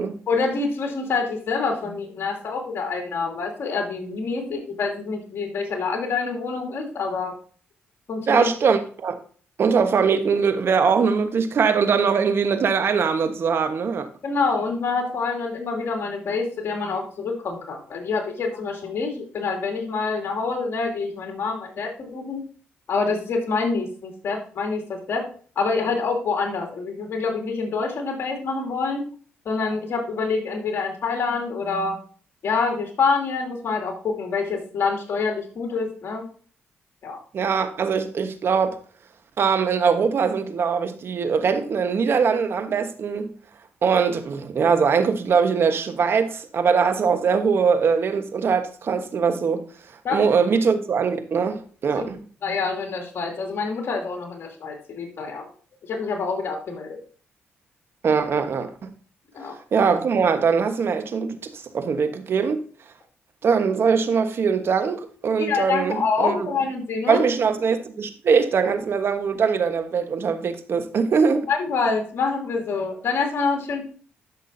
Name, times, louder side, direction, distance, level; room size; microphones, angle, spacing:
voice 1, 0.3-7.3 8.1-8.5 14.2-22.4 22.9-25.2 25.6-29.0 29.4-32.0 32.4-36.2 37.0-37.2 50.0-50.2 52.0-52.1 52.4-55.4 55.9-57.0 59.3-59.5 65.4-67.3 71.5-73.8, left 4 dB, 60° left, 2.8 m, -26 dB
voice 2, 8.3-9.2 9.6-14.1 37.3-38.8 39.4-43.4 43.8-49.6 50.1-52.2 58.0-58.9 59.7-62.6 63.4-66.5 67.1-71.5, right 6 dB, 60° right, 1.3 m, -22 dB
13.0 x 6.1 x 2.7 m
cardioid pair, 70°, 5 cm